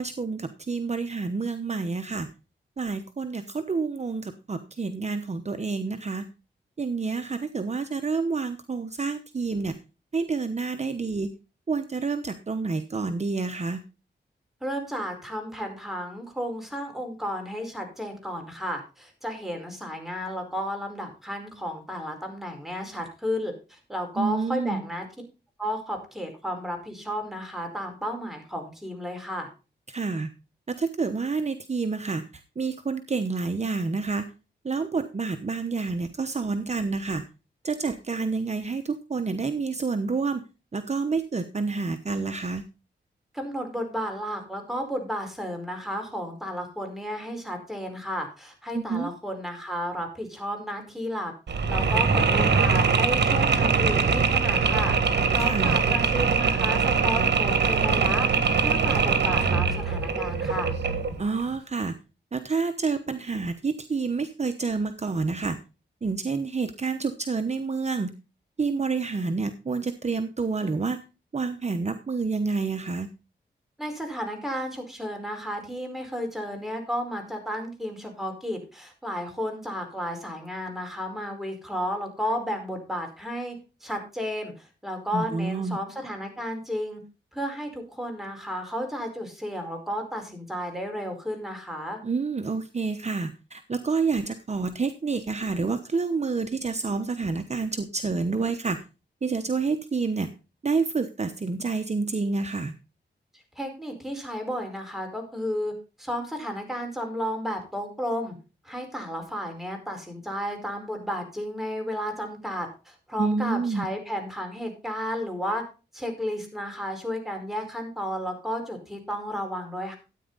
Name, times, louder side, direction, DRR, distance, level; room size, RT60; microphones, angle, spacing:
voice 1, 0.0-2.3 2.8-6.3 6.8-9.8 10.1-11.3 11.7-13.8 24.2-24.8 29.9-30.3 30.7-34.3 34.6-37.2 37.6-40.4 40.7-42.6 48.7-49.1 55.4-55.8 61.2-61.9 62.3-65.6 66.0-68.1 68.6-71.0 71.3-73.1 85.1-85.8 92.0-98.8 99.2-100.3 100.6-102.7 113.2-113.9, right 4 dB, 35° right, 8 dB, 1.0 m, -28 dB
voice 2, 14.6-25.0 25.6-29.5 43.3-55.0 55.3-58.3 58.6-60.7 73.8-83.5 83.8-87.0 87.3-92.0 103.5-105.7 106.0-108.3 108.6-115.6 115.9-120.0, equal, ahead, 3 dB, 4.8 m, -33 dB
Mechanisms, 51.5-61.2, right 5 dB, 65° right, 1.7 m, -22 dB
13.5 x 9.2 x 4.0 m, 0.32 s
cardioid pair, 75°, 19 cm